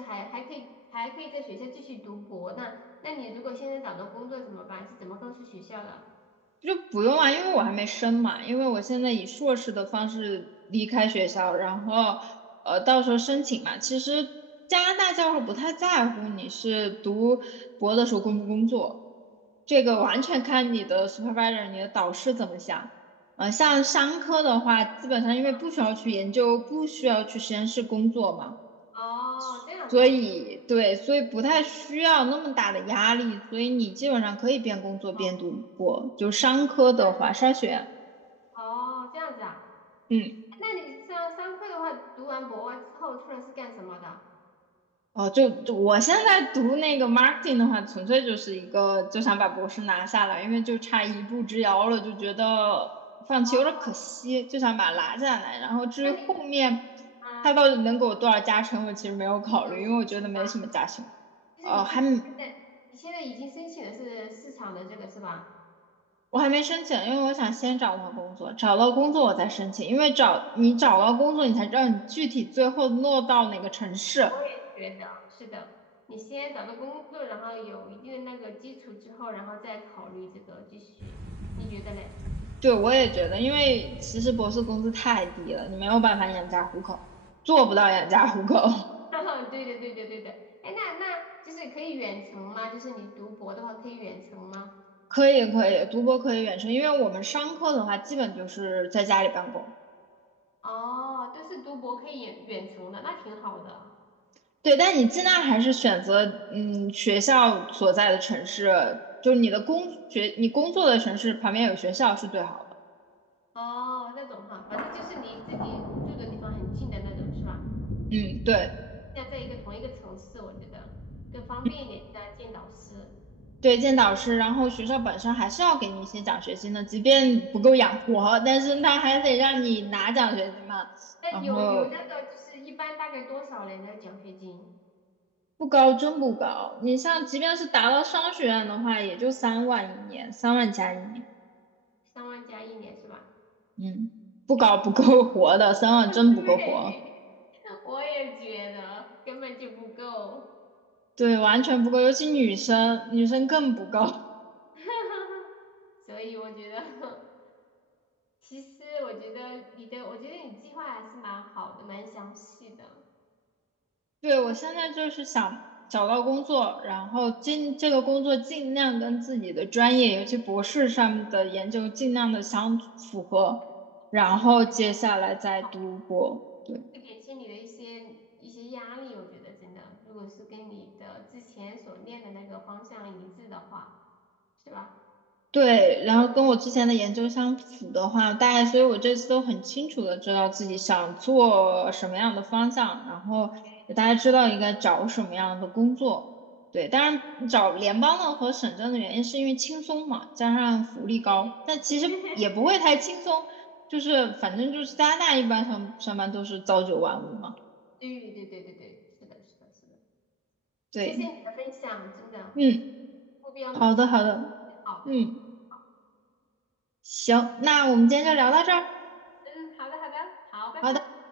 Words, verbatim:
还还可以还可以在学校继续读博，那那你如果现在找到工作怎么办？是怎么告诉学校的？就不用啊，因为我还没升嘛，因为我现在以硕士的方式离开学校，然后呃到时候申请嘛。其实加拿大教授不太在乎你是读博的时候工不工作，这个完全看你的 supervisor 你的导师怎么想。呃，像商科的话，基本上因为不需要去研究，不需要去实验室工作嘛。哦，这样。所以对，所以不太需要那么大的压力，所以你基本上可以边工作边读博。就商科的话，商学院。哦，这样子啊。嗯。那你像商科的话，读完博之后出来是干什么的？哦，就就我现在读那个 marketing 的话，纯粹就是一个就想把博士拿下来，因为就差一步之遥了，就觉得放弃有点可惜，就想把它拿下来。然后至于后面他到底能给我多少加成，我其实没有考虑，因为我觉得没什么加成。哦，还没。你现在已经申请的是市场的这个是吧？我还没申请，因为我想先找到工作，找到工作我再申请，因为找你找到工作，你才知道你具体最后落到哪个城市。我也觉得是的，你先找到工作，然后有一定的那个基础之后，然后再考虑这个继续，你觉得嘞？对，我也觉得，因为其实博士工资太低了，你没有办法养家糊口，做不到养家糊口。对对对对对对，哎，那那就是可以远程吗？就是你读博的话可以远程吗？可以可以，读博可以远程，因为我们商科的话基本就是在家里办公。哦，都是读博可以远远程的，那挺好的。对，但你尽量还是选择嗯学校所在的城市，就是你的工学你工作的城市旁边有学校是最好的。哦，那种哈，反正就是离自己住的地方很近的那种是吧？嗯，对。要在一个同一个城市，我觉得更方便一点，在见导师。对，见导师，然后学校本身还是要给你一些奖学金的，即便不够养活，但是他还得让你拿奖学金嘛。那有有那个就是一般大概多少人的奖学金？不高，真不高。你像即便是达到商学院的话，也就三万一年，三万加一年。三万加一年是吧？嗯，不高，不够活的，三万真不够活。我也觉得根本就不够。对，完全不够，尤其女生，女生更不够。所以我觉得，其实我觉得你的，我觉得你计划还是蛮好的，蛮详细的。对，我现在就是想找到工作，然后尽这个工作尽量跟自己的专业，尤其博士上的研究尽量的相符合，然后接下来再读博。对。会减轻你的一些一些压力，我觉得真的，如果是跟你的之前所练的那个方向一致的话，是吧？对，然后跟我之前的研究相符的话，大概所以我这次都很清楚的知道自己想做什么样的方向，然后也大家知道应该找什么样的工作。对，当然找联邦的和省政的原因是因为轻松嘛，加上福利高，但其实也不会太轻松，就是反正就是加拿大一般上上班都是朝九晚五嘛。对对对对对，是的是的是的。对。谢谢你的分享，真的。嗯。目标。好的好的。好。嗯。行，那我们今天就聊到这儿。嗯，好的好的，好，拜拜。好的，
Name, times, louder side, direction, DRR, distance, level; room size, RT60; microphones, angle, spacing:
voice 1, 0.0-6.0 19.9-20.4 25.4-25.6 28.9-30.1 35.1-35.3 37.0-37.1 38.5-39.6 40.6-44.2 53.5-54.0 56.0-56.3 57.2-57.8 59.5-60.6 61.6-62.1 62.4-62.5 62.9-65.5 74.3-75.7 76.1-81.2 81.6-82.1 89.1-94.7 100.6-103.9 113.5-117.7 119.1-121.0 121.3-123.1 131.2-134.7 139.5-139.7 142.1-143.3 146.1-147.1 147.6-150.5 154.7-155.5 156.1-157.2 158.4-163.0 164.5-164.6 170.6-170.7 174.1-174.4 175.6-175.7 176.9-183.9 184.7-184.9 193.6-194.1 201.2-201.5 201.9-202.5 208.0-210.0 211.0-212.6 213.4-214.0 214.8-215.2 215.7-215.8 219.4-221.0, left 3 dB, 25° left, 5 dB, 1.0 m, -38 dB
voice 2, 6.6-12.3 12.6-14.3 14.7-19.0 19.7-22.9 23.4-28.5 29.9-37.9 40.1-40.3 45.2-52.9 53.3-53.7 54.2-56.8 57.4-61.0 61.6-62.2 66.3-74.3 82.6-87.0 87.5-88.8 95.1-99.7 104.6-109.0 109.2-112.6 118.1-118.7 123.6-130.9 131.3-131.8 135.6-141.2 143.8-144.1 144.5-146.9 151.2-154.2 164.2-165.6 165.9-172.8 173.1-173.6 174.1-176.4 176.7-176.8 185.5-193.5 193.9-196.2 196.7-203.4 203.9-207.5 210.9-211.3 212.6-212.8 213.7-214.5 215.1-215.3 217.1-218.9 220.8-221.0, right 5 dB, 30° right, 11 dB, 0.3 m, -24 dB
Amic del vent, 81.0-87.3, equal, 50° right, 1.4 m, -40 dB
Thunder, 114.6-127.2 127.6-128.4 128.8-129.6, left 1 dB, 65° left, 3.3 m, -39 dB
25.0 x 15.0 x 2.3 m, 2.3 s
head